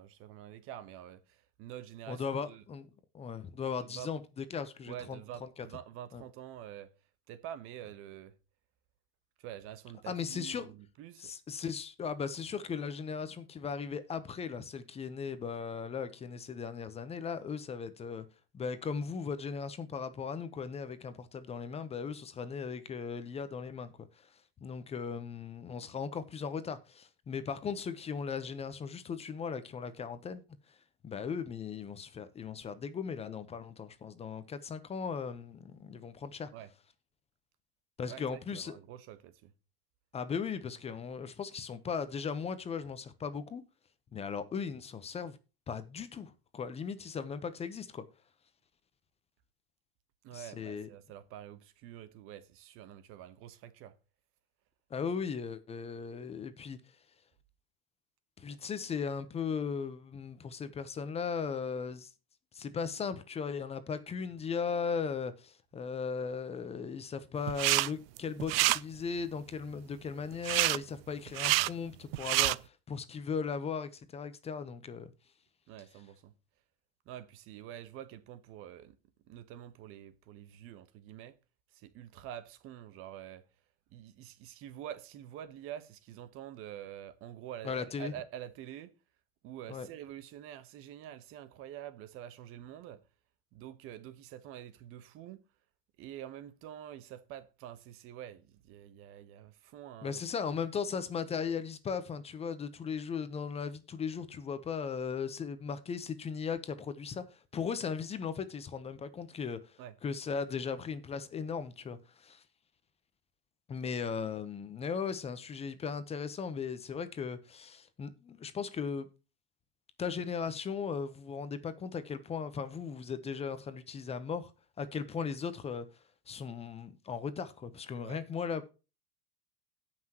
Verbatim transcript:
je sais pas combien d'écart, mais euh, notre génération. On doit avoir, de, on, ouais, on doit avoir dix ans d'écart parce que j'ai ouais, trente, trente-quatre. vingt, trente ouais. ans, euh, peut-être pas, mais euh, le. Tu vois, la génération de Ah, mais c'est sûr. Plus... C'est ah bah c'est sûr que la génération qui va arriver après, là, celle qui est née, bah, là, qui est née ces dernières années, là, eux, ça va être euh, bah, comme vous, votre génération par rapport à nous, quoi, née avec un portable dans les mains, bah, eux, ce sera né avec euh, l'I A dans les mains, quoi. Donc, euh, on sera encore plus en retard. Mais par contre, ceux qui ont la génération juste au-dessus de moi, là, qui ont la quarantaine, bah eux, mais ils vont se faire, ils vont se faire dégommer là, dans pas longtemps, je pense. Dans quatre cinq ans, euh, ils vont prendre cher. Ouais. Parce ouais, qu'en plus. Un gros choc là-dessus. Ah, ben oui, parce que on- je pense qu'ils sont pas. Déjà, moi, tu vois, je m'en sers pas beaucoup. Mais alors, eux, ils ne s'en servent pas du tout, quoi. Limite, ils savent même pas que ça existe, quoi. Ouais, bah, C'est. ça, ça leur paraît obscur et tout. Ouais, c'est sûr. Non, mais tu vas avoir une grosse fracture. Ah oui, oui. euh, euh, et puis, puis tu sais, c'est un peu. euh, Pour ces personnes-là, euh, c'est pas simple, tu vois. Il y en a pas qu'une d'I A. euh, euh, ils savent pas le, quel bot utiliser, dans quelle, de quelle manière. Ils savent pas écrire un prompt pour avoir, pour ce qu'ils veulent avoir, et cetera, et cetera. Donc, euh, Ouais, cent pour cent. Non, et puis c'est, ouais, je vois à quel point pour, euh, notamment pour les, pour les vieux, entre guillemets, c'est ultra abscon. Genre, euh, ils- ils- ce qu'ils voient, ce qu'ils voient de l'I A, c'est ce qu'ils entendent euh, en gros à la, à la télé, à, télé. à- à la télé, où euh, c'est Ouais. révolutionnaire, c'est génial, c'est incroyable, ça va changer le monde. Donc, euh, donc ils s'attendent à des trucs de fou. Et en même temps, ils savent pas. Enfin, c'est, c'est ouais, il y a, il y a, il y a à fond Bah un. c'est ça, en même temps ça se matérialise pas, enfin tu vois, de tous les jours, dans la vie de tous les jours, tu vois pas euh, c'est marqué c'est une I A qui a produit ça. Pour eux c'est invisible en fait, et ils se rendent même pas compte que, Ouais. que ça a déjà pris une place énorme, tu vois. Mais, euh, mais ouais, ouais, c'est un sujet hyper intéressant, mais c'est vrai que n- je pense que ta génération, euh, vous vous rendez pas compte à quel point, enfin vous, vous êtes déjà en train d'utiliser à mort, à quel point les autres euh, sont en retard, quoi. Parce que rien que moi là,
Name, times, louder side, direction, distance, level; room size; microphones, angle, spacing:
voice 1, 0.0-2.6 3.8-4.1 4.9-6.9 7.3-8.3 9.4-11.3 36.5-36.7 38.1-39.5 50.2-53.9 75.7-76.3 77.1-79.0 79.3-81.3 81.7-83.4 83.9-88.9 89.4-93.0 93.5-95.4 96.0-100.2 109.8-109.9 113.8-113.9 128.0-128.2, right 11 dB, 45° right, 1.1 m, -47 dB
voice 2, 2.1-5.2 6.1-6.2 10.1-10.7 11.2-18.2 18.5-23.9 24.2-24.3 24.6-30.4 31.0-36.5 38.0-38.7 40.1-43.6 44.1-45.4 45.7-48.0 50.3-50.9 54.9-56.8 58.4-62.1 62.5-75.1 87.6-88.1 89.7-89.9 100.0-112.4 113.7-119.1 120.0-124.5 124.8-125.8 126.3-128.7, left 6 dB, 20° left, 0.9 m, -37 dB
sound 1, 67.5-67.9 68.2-68.8 70.5-70.8 71.3-71.7 72.1-72.6, right 18 dB, 70° right, 0.6 m, -27 dB
17.0 x 6.0 x 3.0 m
supercardioid pair, 135°, 30 cm